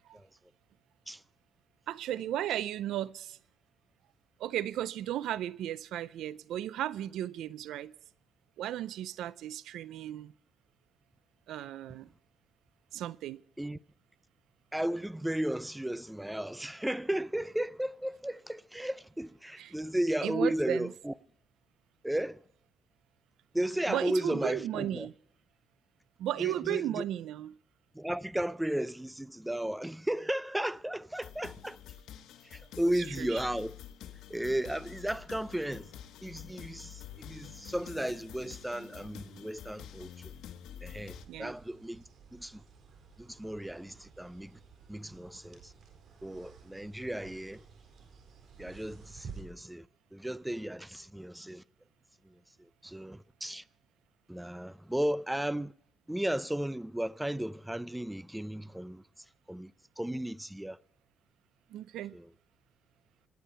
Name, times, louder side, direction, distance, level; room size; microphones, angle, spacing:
voice 1, 1.9-3.4 4.4-7.9 8.6-10.3 11.5-12.1 12.9-13.4 19.6-19.7 20.2-20.9 23.9-25.1 26.2-27.6 33.2-33.4 41.3-41.5 61.7-62.1, right 12 dB, 85° right, 0.5 m, -35 dB
voice 2, 14.7-21.1 22.0-22.4 23.5-25.1 26.4-27.0 27.9-31.8 32.4-33.8 34.3-35.9 36.2-40.3 40.8-42.0 42.3-42.6 43.2-44.6 44.9-45.7 46.2-47.6 48.6-51.6 52.2-53.6 54.3-55.7 56.1-59.0 59.5-60.8 62.1-62.3, right 1 dB, 5° right, 0.5 m, -34 dB
sound 1, 31.1-41.2, left 10 dB, 85° left, 1.3 m, -48 dB
sound 2, 41.0-49.4, right 5 dB, 65° right, 4.0 m, -53 dB
26.5 x 10.5 x 4.4 m
cardioid pair, 90°, 0 cm